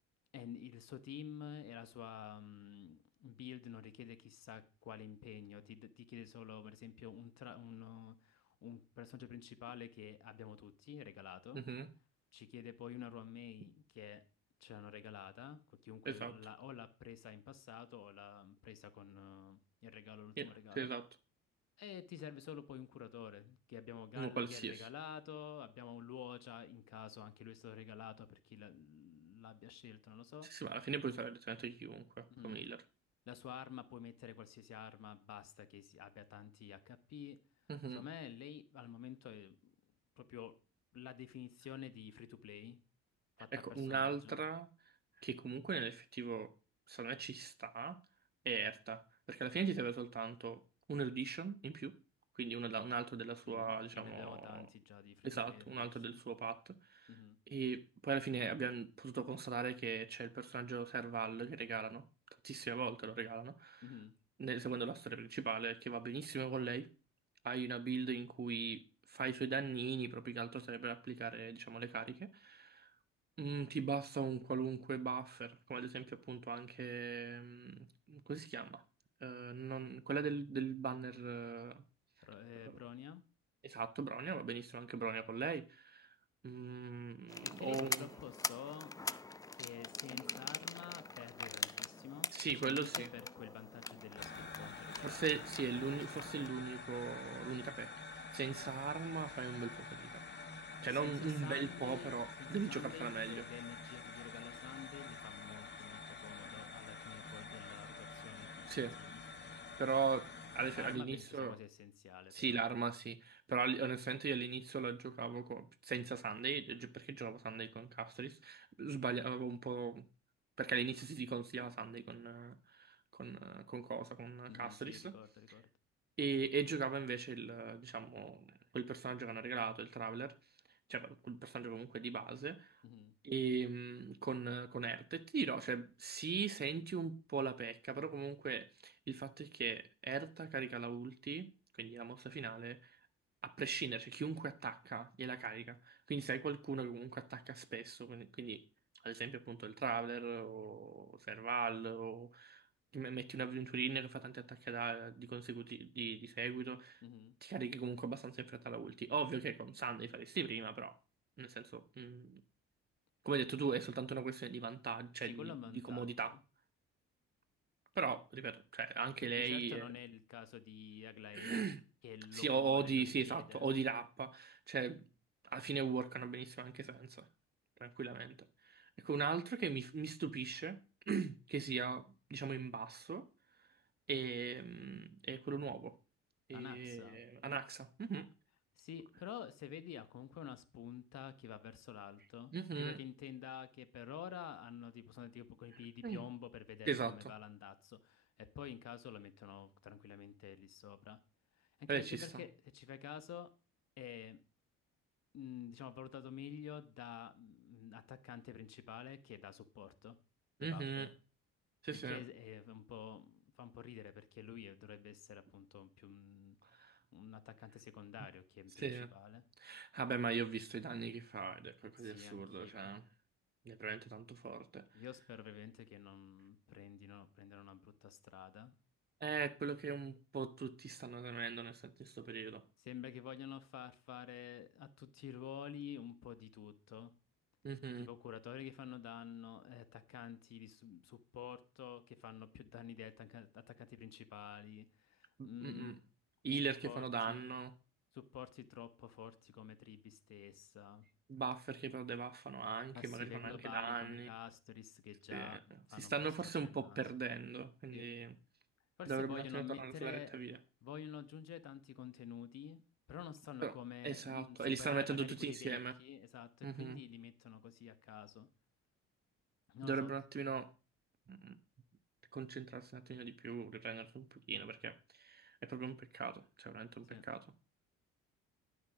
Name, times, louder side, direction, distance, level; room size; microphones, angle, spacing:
voice 1, 0.3-11.6 12.3-14.2 14.6-20.9 21.8-30.5 32.3-32.5 33.3-37.4 37.9-39.7 40.2-40.5 40.9-42.8 43.4-44.4 53.5-56.2 57.1-57.4 63.8-64.2 82.2-83.2 87.4-88.9 89.5-95.4 100.8-109.2 110.7-112.6 124.5-125.6 132.8-133.1 157.0-157.3 165.2-166.4 169.2-171.7 172.0-173.7 186.5-187.2 188.8-201.2 201.6-202.5 202.7-203.5 204.0-204.4 205.3-210.2 210.6-211.1 211.9-219.4 222.0-222.9 224.9-228.7 232.8-237.1 238.0-246.0 246.5-247.6 248.1-251.1 252.9-256.1 256.6-257.0 257.9-258.1 259.0-260.3 260.8-262.8 263.1-268.5 269.7-270.1 277.1-277.2, left 10 dB, 60° left, 1.2 m, -50 dB
voice 2, 11.5-11.9 16.0-16.3 20.4-21.0 24.2-24.9 30.5-32.8 37.7-38.0 43.5-44.7 45.2-46.5 46.9-48.0 48.4-49.0 49.3-50.6 50.9-51.9 52.3-54.7 55.2-57.2 57.5-62.0 62.4-63.8 64.4-66.9 67.4-68.8 69.1-72.9 73.4-78.8 79.2-81.8 82.7-82.8 83.6-86.1 86.4-88.1 92.3-93.1 94.9-100.2 100.8-103.4 108.5-109.1 109.8-110.3 110.5-111.6 112.3-120.1 120.6-125.1 126.2-130.3 130.9-132.8 133.2-141.5 141.8-143.0 143.4-148.6 149.0-152.6 152.9-157.0 157.4-160.9 161.4-162.4 163.2-165.5 165.9-166.3 167.9-169.9 171.3-171.8 172.3-175.1 175.4-177.3 177.8-178.4 178.6-180.8 181.1-182.0 182.3-183.2 184.1-185.9 186.5-188.3 192.5-193.0 196.0-196.2 196.9-197.1 201.9-202.3 210.6-211.1 211.8-212.2 216.8-217.0 218.8-219.1 219.6-223.0 223.6-224.8 229.2-232.6 237.6-238.1 245.4-246.0 246.4-247.7 251.3-254.3 255.3-255.5 256.0-258.3 259.1-260.6 263.6-263.7 264.0-265.9 266.6-267.0 269.8-270.7 271.3-271.6 272.3-277.4, right 5 dB, 30° right, 1.3 m, -40 dB
sound 1, 87.3-96.5, left 3 dB, 10° left, 0.4 m, -44 dB
sound 2, 94.2-111.0, left 4 dB, 35° left, 1.8 m, -49 dB
11.5 x 6.5 x 5.0 m
supercardioid pair, 65°, 30 cm